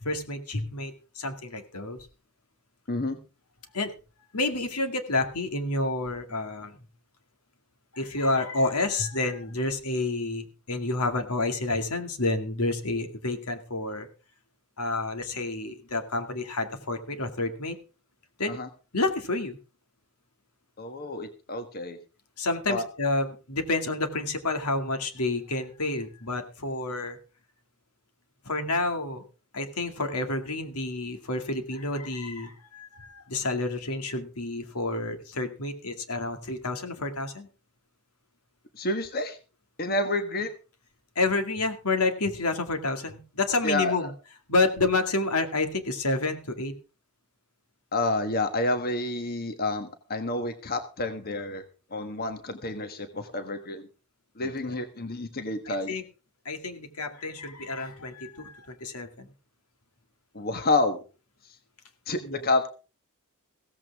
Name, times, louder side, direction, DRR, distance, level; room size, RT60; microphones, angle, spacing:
voice 1, 0.0-2.0 3.7-3.9 4.3-6.8 7.9-14.1 14.8-17.8 18.4-18.6 18.9-19.6 22.4-27.2 28.4-29.2 29.5-37.5 41.2-44.1 44.5-46.7 54.4-54.5 55.7-56.0 56.5-59.3 62.2-62.4, left 2 dB, 85° left, 6 dB, 2.3 m, -29 dB
voice 2, 2.9-3.2 18.5-18.7 20.8-22.0 22.7-22.8 38.7-39.4 39.8-40.5 43.6-44.1 47.9-51.6 51.9-53.9 54.4-55.9 60.3-61.0 62.1-62.7, left 2 dB, 45° left, 8 dB, 1.4 m, -29 dB
16.0 x 14.5 x 3.6 m, 0.34 s
head